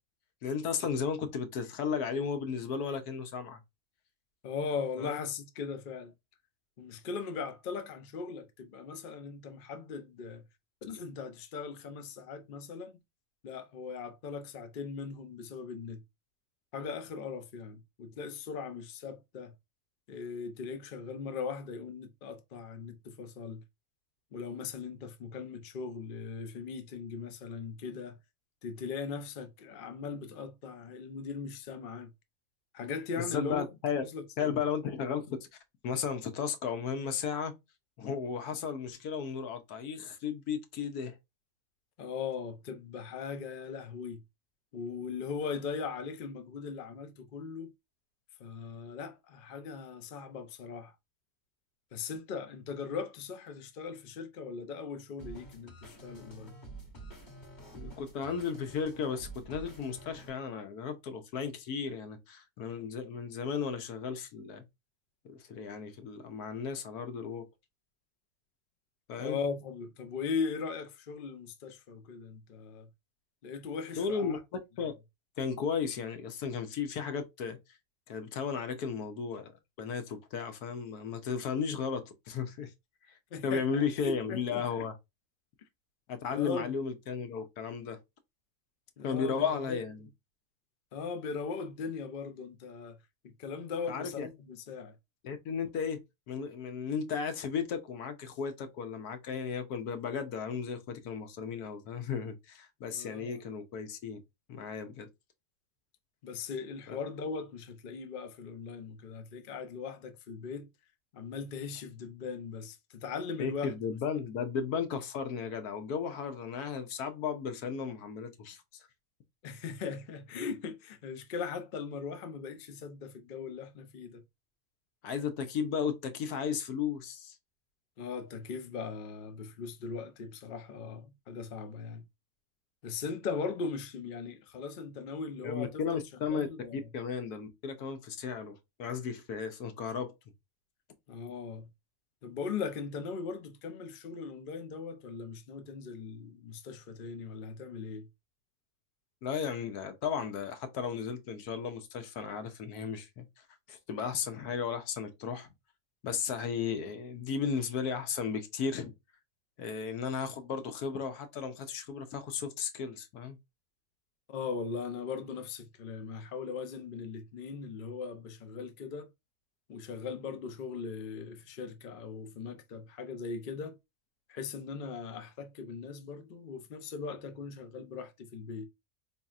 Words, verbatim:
لان انت اصلا زمان كنت بتتخلج عليه وهو بالنسبه له ولا كانه سامعك. اه والله فاهم. حسيت كده فعلا. المشكلة انه بيعطلك عن شغلك، تبقى مثلا انت محدد انت هتشتغل خمس ساعات مثلا، لا هو يعطلك ساعتين منهم بسبب النت. حاجة اخر قرف يعني، وتلاقي السرعة مش ثابتة. إيه، تلاقيك شغال مرة واحدة يقول النت قطع، النت فصل. ولو مثلا انت في مكالمة شغل، إيه، في ميتنج مثلا كده، ت- تلاقي نفسك عمال بتقطع، المدير مش سامعك. حاجات يعني بالذات اللي بقى، هو تخيل تبوظ لك تخيل بقى شغل. لو انت شغال في مثلا في تاسك او مهمه ساعه وحصل مشكله والنور قطع، يخرب بيت كده. اه بتبقى حاجة يا لهوي، واللي هو يضيع عليك المجهود اللي عملته كله. فلا حاجة صعبة بصراحة. بس انت انت جربت صح تشتغل في شركة، ولا ده أول شغل ليك ان انت تشتغل اونلاين؟ كنت هنزل في شركة بس كنت نازل في مستشفى، يعني أنا جربت الأوفلاين كتير يعني. أنا من, ز... من زمان وأنا شغال في, ال... في يعني في ال... مع الناس على أرض الواقع. فاهم. اه طب طب وايه ايه رأيك في شغل المستشفى وكده؟ انت لقيته وحش شغل فقعدت ولا المستشفى ايه؟ كان كويس يعني، أصلا كان في في حاجات كانت بتهون عليك الموضوع، بنات وبتاع، فاهم، ما تفهمنيش غلط. كانوا بيعملوا لي شاي، يعملوا لي قهوة، أتعلم اه عليهم الكانولا والكلام ده. كانوا اه بيروقوا عليا والله. يعني. اه بيروقوا الدنيا برضو انت. الكلام دوت أنت عارف بصراحة يعني، بيساعد. تحس ان انت ايه، من من ان انت قاعد في بيتك ومعاك اخواتك ولا معاك ايا يكن، ب- بجد عاملين زي اخواتي، كانوا محترمين قوي فاهم. بس يعني ايه، اه كانوا كويسين معايا بجد. بس الحوار دوت مش هتلاقيه بقى في الاونلاين وكده، هتلاقيك قاعد لوحدك في البيت، عمال تهش في دبان بس بتتعلم ايه الوقت مش الدبان ده؟ اكتر. الدبان كفرني يا جدع، والجو حر، انا قاعد ساعات بقعد بالفانلة ومحملات ومش. المشكلة حتى المروحة ما بقتش سادة في الجو اللي احنا فيه ده. عايز التكييف بقى، والتكييف عايز فلوس. اه التكييف بقى بفلوس دلوقتي بصراحة، حاجة صعبة يعني. بس انت برضه مش يعني خلاص انت ناوي اللي هو المشكلة هتفضل مش في ثمن شغال. التكييف كمان، ده المشكلة كمان في سعره، قصدي في في كهربته. اه طب بقول لك، انت ناوي برضه تكمل في شغل الاونلاين دوت، ولا مش ناوي تنزل مستشفى تاني، ولا هتعمل ايه؟ لا يعني ده طبعا، ده حتى لو نزلت ان شاء الله مستشفى، انا عارف ان هي مش مش هتبقى احسن حاجه ولا احسن اقتراح. بس هي دي بالنسبه لي احسن بكتير. إيه، ان انا هاخد برضو خبره، وحتى لو ما خدتش خبره فاخد سوفت سكيلز، فاهم. اه والله انا برضو نفس الكلام، هحاول اوازن بين الاتنين، اللي هو ابقى شغال كده وشغال برضو شغل في شركة او في مكتب حاجة زي كده، بحيث ان انا احتك بالناس برضو، وفي نفس الوقت اكون شغال براحتي في البيت.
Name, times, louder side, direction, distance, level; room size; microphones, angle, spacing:
voice 1, 0.4-3.6 5.0-5.2 33.2-34.0 34.4-35.4 35.8-37.5 38.0-41.1 57.7-64.6 65.2-67.5 69.1-69.4 74.0-74.4 74.8-74.9 75.4-77.6 78.1-82.7 83.1-83.2 83.4-84.9 86.1-88.0 89.0-90.1 93.9-94.3 95.2-104.2 104.5-105.1 106.9-107.0 113.4-118.6 125.0-127.4 135.4-140.1 149.2-153.3 153.7-155.5 156.0-158.9 159.6-163.4, left 6 dB, 85° left, 1.3 m, -35 dB
voice 2, 4.4-6.1 6.8-10.4 10.8-13.0 13.4-16.0 16.7-19.5 20.1-23.6 24.3-28.2 28.6-32.1 32.7-33.7 34.0-34.6 42.0-44.2 44.7-47.7 48.4-50.9 51.9-56.5 69.2-72.9 73.4-74.4 83.3-84.9 86.3-86.8 89.0-89.8 90.9-93.0 93.4-95.0 102.9-103.4 106.2-110.7 111.1-114.0 119.4-124.2 128.0-132.0 132.8-136.8 141.1-141.7 142.2-148.1 164.3-169.1 169.7-173.7 174.3-178.7, left 5 dB, 55° left, 0.6 m, -39 dB
sound 1, 55.2-60.3, right 2 dB, 35° left, 1.2 m, -48 dB
4.2 x 3.1 x 2.4 m
omnidirectional pair, 1.6 m